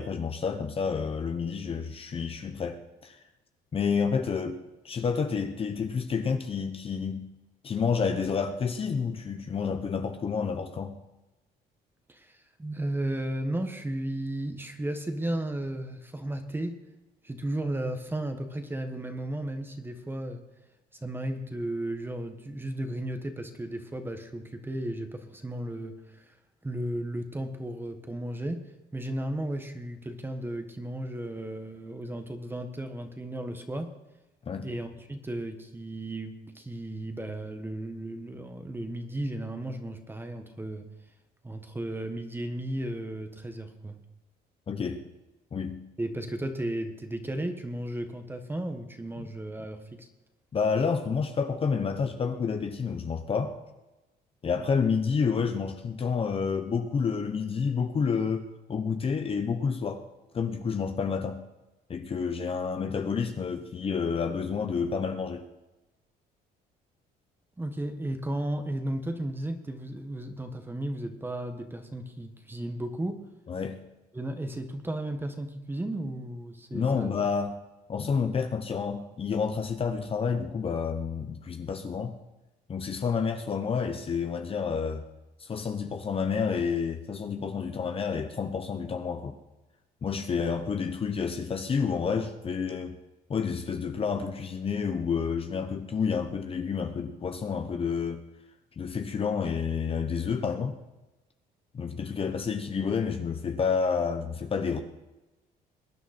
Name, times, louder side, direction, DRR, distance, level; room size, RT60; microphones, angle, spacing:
voice 1, 0.0-3.2 3.7-7.3 7.6-11.0 34.5-34.7 44.7-45.0 45.5-45.9 49.2-49.3 50.5-53.5 54.4-60.0 60.3-61.4 61.9-65.5 73.5-73.8 76.7-77.6 77.9-82.2 82.7-85.0 85.4-89.3 90.0-93.0 93.3-98.2 98.8-100.7 101.7-104.8, left 5 dB, 35° left, 7 dB, 1.0 m, -29 dB
voice 2, 12.1-16.8 17.2-20.4 21.0-26.3 26.6-28.6 28.9-33.9 34.6-40.9 41.4-44.0 46.0-50.1 67.6-73.2 74.1-77.2, right 1 dB, 10° right, 6 dB, 1.5 m, -34 dB
22.0 x 9.3 x 4.4 m, 1.0 s
cardioid pair, 110°, 17 cm